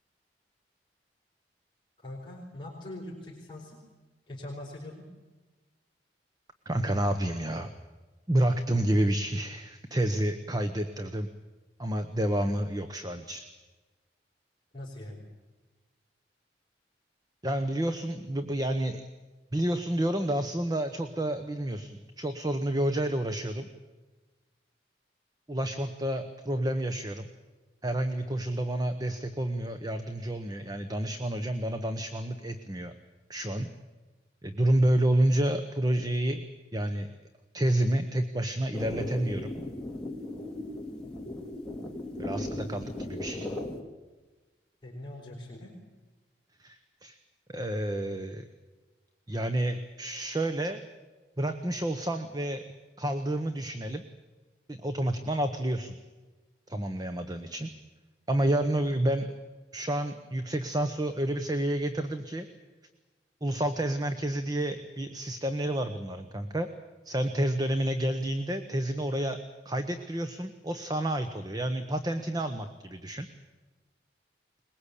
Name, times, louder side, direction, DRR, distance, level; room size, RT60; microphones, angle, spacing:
voice 1, 2.0-3.8 4.3-5.0 14.7-15.2 44.8-45.8, left 1 dB, 25° left, -3 dB, 4.6 m, -42 dB
voice 2, 6.6-7.7 8.3-11.3 11.8-13.5 17.4-19.0 19.5-23.7 25.5-27.3 27.8-32.9 33.3-33.7 34.4-36.4 36.7-37.1 37.5-39.5 42.2-43.5 46.6-47.2 47.5-48.5 49.3-50.8 51.4-52.6 53.0-54.0 54.7-56.0 56.7-57.7 58.3-59.3 59.7-62.5 63.4-66.7 67.0-69.4 69.6-73.3, right 1 dB, 20° right, 8 dB, 1.0 m, -29 dB
sound 1, 38.7-43.8, left 1 dB, 5° left, 2.1 m, -37 dB
22.5 x 21.0 x 8.4 m, 1.2 s
head